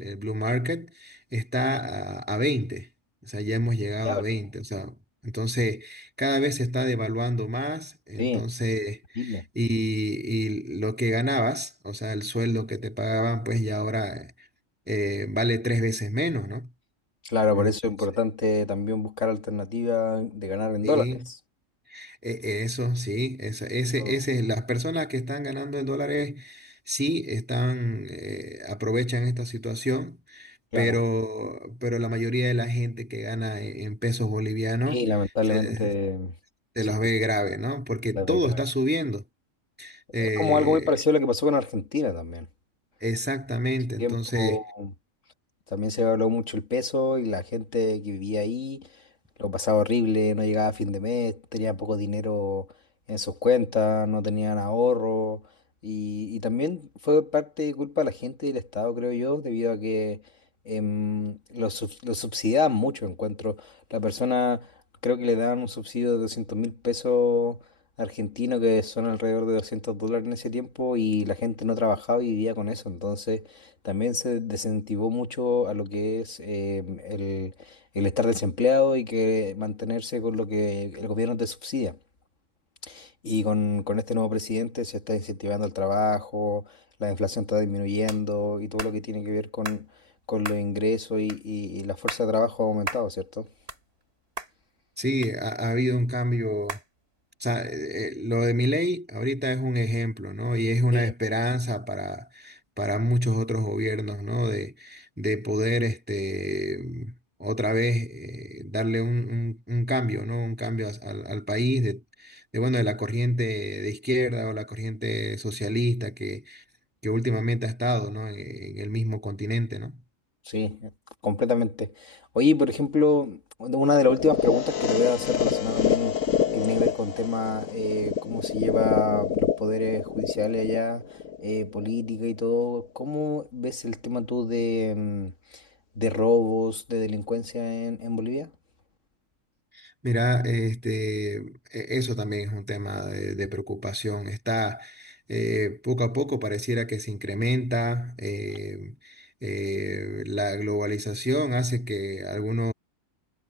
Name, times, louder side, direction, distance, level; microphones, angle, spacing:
voice 1, 0.0-2.9 3.2-5.0 5.2-14.3 14.9-16.7 17.6-17.7 20.8-21.2 21.9-35.0 35.5-35.9 36.8-39.2 39.8-40.9 43.0-44.6 95.0-96.8 97.4-107.1 107.4-116.6 117.0-120.0 139.7-152.7, equal, 5° right, 2.6 m, -28 dB
voice 2, 17.2-21.4 24.0-24.1 30.7-31.0 34.9-36.3 38.2-38.6 40.2-42.5 44.0-44.9 45.7-48.9 49.4-52.7 53.1-55.4 55.8-60.2 60.7-64.7 65.0-67.6 68.0-82.0 82.8-89.9 90.3-93.5 100.9-101.0 120.5-120.9 121.2-126.2 126.5-135.6 136.0-138.5, left 4 dB, 65° left, 2.1 m, -26 dB
sound 1, 88.1-88.2 88.8-89.0 89.6-89.8 90.4-90.6 91.3-91.4 91.9-92.3 92.9-93.1 93.5-94.1 94.4-94.5 95.2-95.8 96.7-96.9, right 2 dB, 50° right, 5.7 m, -35 dB
sound 2, 124.1-132.1, left 8 dB, 80° left, 1.4 m, -27 dB
omnidirectional pair, 1.4 m